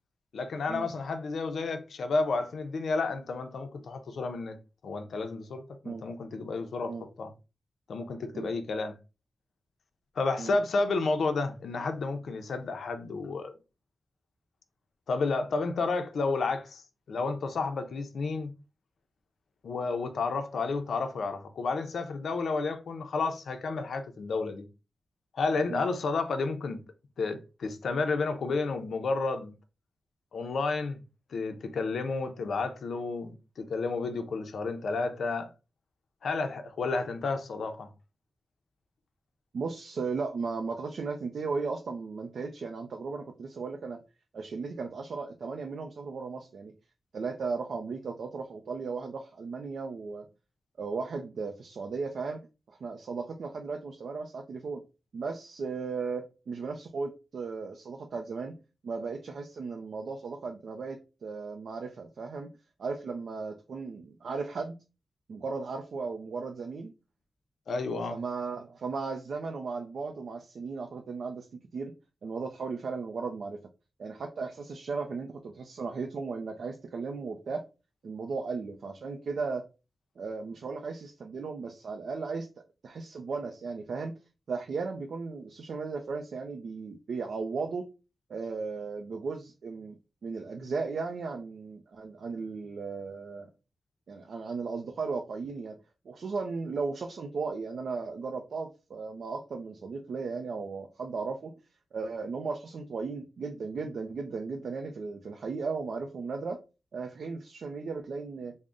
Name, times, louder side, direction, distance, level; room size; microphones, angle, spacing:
voice 1, 0.3-4.6 4.8-7.3 7.9-9.0 10.2-13.5 15.1-16.8 17.1-18.5 19.6-24.7 25.3-26.8 27.2-29.5 30.3-31.0 31.3-35.5 36.2-37.9 67.7-68.2, left 3 dB, 80° left, 0.5 m, -31 dB
voice 2, 39.5-44.0 44.3-46.7 47.1-50.3 50.8-54.8 55.1-58.6 58.8-62.5 62.8-64.8 65.3-66.9 68.0-71.9 72.2-73.7 74.0-77.6 78.0-79.7 80.2-82.5 82.8-84.1 84.5-87.9 88.3-93.5 94.1-95.8 96.1-101.5 101.9-106.6 106.9-108.5, right 4 dB, 70° right, 0.4 m, -36 dB
3.6 x 2.1 x 3.7 m
wide cardioid pair, 175°, 0 cm